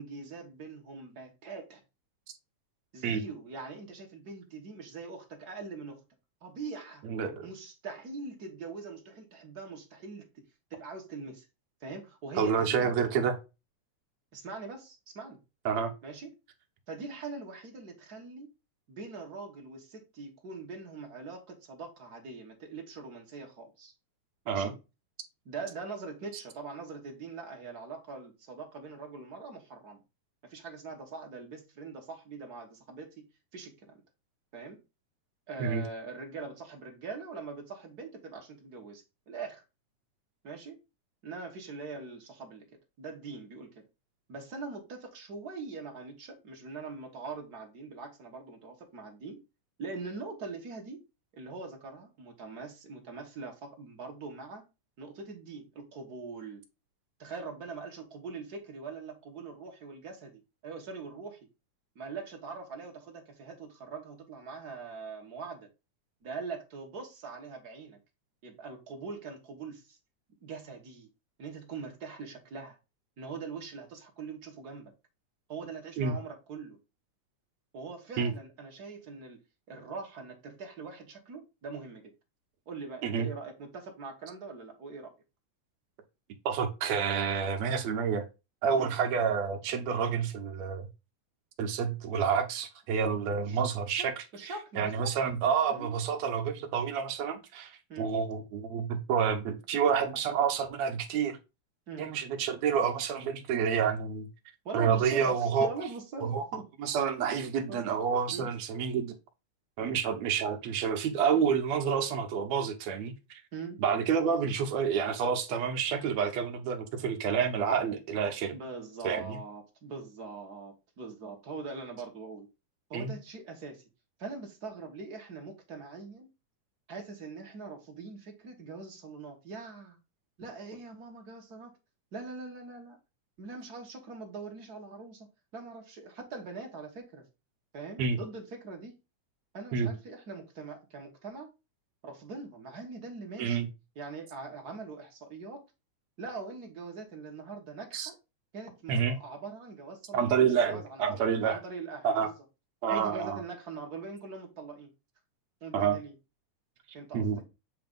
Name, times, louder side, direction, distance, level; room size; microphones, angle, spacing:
voice 1, 0.0-1.8 2.9-6.0 6.4-7.0 7.4-10.3 10.7-11.4 11.8-12.9 14.3-15.4 16.0-16.3 16.9-18.5 18.9-23.9 24.4-24.7 25.4-30.0 30.4-33.2 33.5-34.0 34.5-34.8 35.5-39.6 40.4-40.8 41.2-42.7 43.0-43.8 44.3-49.4 49.8-51.0 51.3-54.6 55.0-56.6 57.2-61.4 61.9-65.7 66.2-68.0 68.4-70.0 70.4-71.1 71.4-72.8 73.2-74.9 75.5-76.8 77.7-79.4 79.7-82.1 82.7-85.1 88.8-88.9 93.3-93.6 93.9-95.1 95.7-95.9 97.9-98.1 101.9-102.1 104.6-106.7 107.7-107.8 108.3-108.5 109.8-110.0 113.5-113.8 118.5-122.5 122.9-123.8 124.2-126.3 126.9-130.0 130.4-131.7 132.1-133.0 133.4-137.2 137.7-138.9 139.5-141.5 142.0-143.7 143.9-145.6 146.2-148.1 148.5-152.3 152.9-154.9 155.6-156.1 156.9-157.3, right 4 dB, 45° right, 1.3 m, -42 dB
voice 2, 7.0-7.5 12.4-13.4 15.7-15.9 24.5-24.7 35.6-35.8 76.0-76.2 78.2-78.3 83.0-83.3 86.5-88.2 88.6-90.9 91.6-94.1 94.8-101.4 102.0-104.3 104.7-105.7 106.2-106.4 106.8-109.1 109.8-113.4 113.8-118.5 119.0-119.4 122.9-123.1 138.0-138.2 139.7-139.9 143.4-143.7 147.9-148.1 148.9-149.2 150.1-151.6 152.0-152.3 152.8-153.4 155.7-156.0 157.1-157.4, right 7 dB, 70° right, 2.1 m, -29 dB
8.5 x 2.9 x 5.3 m
omnidirectional pair, 3.5 m